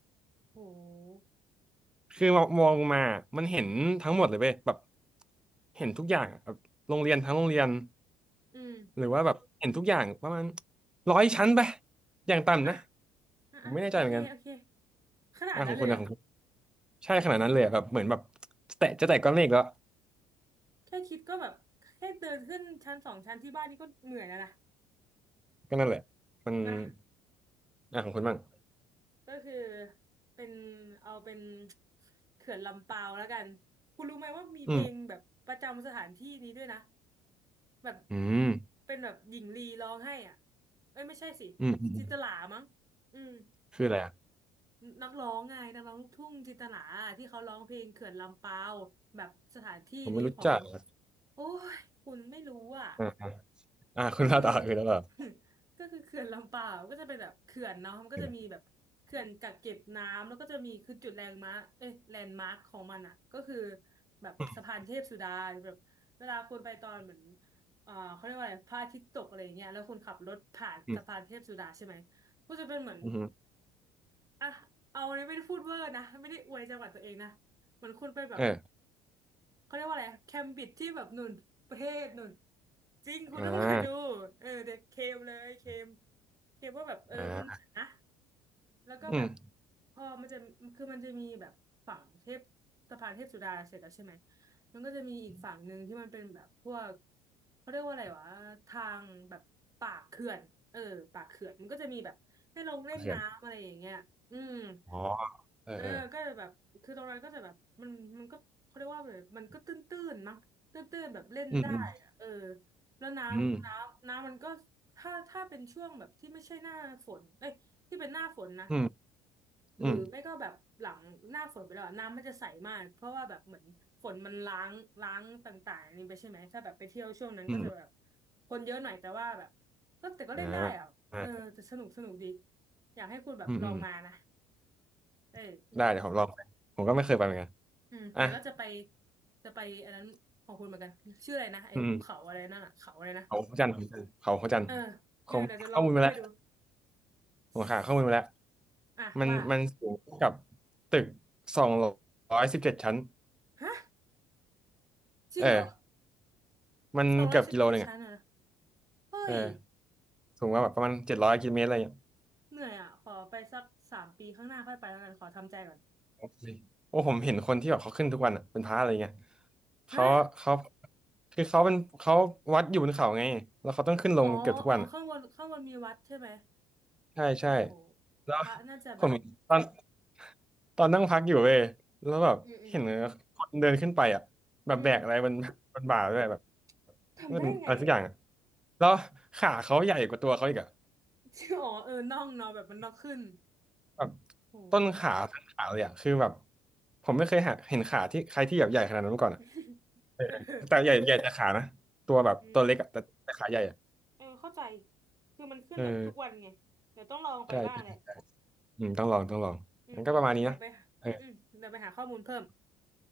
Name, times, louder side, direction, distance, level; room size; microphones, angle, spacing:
voice 1, 0.5-1.2 8.5-8.9 12.6-12.8 13.5-14.6 15.3-16.1 20.9-24.6 26.6-26.9 29.3-29.9 30.4-31.7 32.4-33.6 34.0-35.2 35.5-36.9 37.8-38.0 38.9-40.4 40.9-41.6 42.0-42.7 43.1-43.5 44.8-50.7 51.4-53.0 54.2-54.7 55.2-55.4 55.8-58.6 59.1-63.8 64.2-65.8 66.2-67.4 67.9-73.2 74.4-74.7 74.9-77.4 77.8-78.4 79.7-81.4 81.7-82.4 83.0-86.0 86.6-87.5 87.7-88.0 88.9-89.3 90.0-91.5 91.9-92.4 92.9-97.0 97.7-99.4 99.8-100.5 100.7-102.2 102.5-104.1 104.3-104.8 105.8-106.5 106.8-108.4 108.7-110.4 110.7-112.6 113.0-114.7 115.0-117.6 117.9-118.7 119.8-123.8 124.0-127.9 128.5-129.5 130.0-130.9 131.2-132.4 133.0-134.2 135.3-135.6 137.9-138.9 139.4-140.2 140.5-143.3 144.7-145.0 145.3-146.3 149.0-149.5 153.6-153.9 155.3-155.7 157.2-157.5 157.9-158.2 159.1-159.6 162.5-165.8 169.9-170.2 174.2-176.4 177.4-177.9 178.4-179.1 182.4-182.8 184.7-185.0 187.2-187.9 191.2-193.4 194.5-195.0 199.4-199.8 200.2-200.7 202.4-202.8 204.2-204.9 205.4-206.6 207.0-208.0 209.9-212.5, right 4 dB, 25° right, 1.1 m, -43 dB
voice 2, 2.1-4.8 5.8-6.6 6.9-7.9 9.0-9.3 9.6-10.6 11.1-11.8 12.3-12.8 13.6-14.3 15.6-16.0 17.0-18.2 18.8-19.7 25.7-26.0 26.5-26.9 27.9-28.4 34.7-34.9 38.1-38.6 41.6-42.1 43.8-44.1 50.1-50.8 53.0-53.3 54.0-55.0 58.2-58.3 64.4-64.5 70.9-71.0 73.0-73.3 78.4-78.6 83.4-83.9 87.2-87.4 89.1-89.3 103.0-103.2 104.9-105.3 105.7-106.0 111.5-111.9 113.3-113.6 118.7-118.9 119.8-120.0 127.5-127.7 130.4-130.7 131.1-131.3 133.5-133.8 135.7-136.3 136.8-137.5 138.2-138.3 141.8-142.0 143.3-144.7 145.3-145.5 145.7-146.1 147.5-148.3 149.2-150.4 150.9-151.2 151.5-151.9 152.3-153.1 155.4-155.6 156.9-157.9 159.3-159.5 160.4-161.9 166.4-166.6 166.9-169.1 170.0-170.6 171.4-174.9 177.2-177.7 178.3-178.5 179.0-179.2 179.5-179.7 180.2-180.3 180.8-181.7 182.0-182.4 182.7-183.2 183.5-184.2 184.7-185.5 185.8-186.4 187.3-188.1 188.8-190.7 194.0-194.2 194.7-196.4 197.0-199.4 200.2-200.3 200.7-201.7 202.1-203.0 203.3-203.7 205.8-206.1 207.5-207.7 208.8-209.6 209.9-210.6 211.0-211.2, right 2 dB, 5° right, 0.3 m, -28 dB
3.6 x 3.2 x 3.5 m
hypercardioid pair, 70°, 13 cm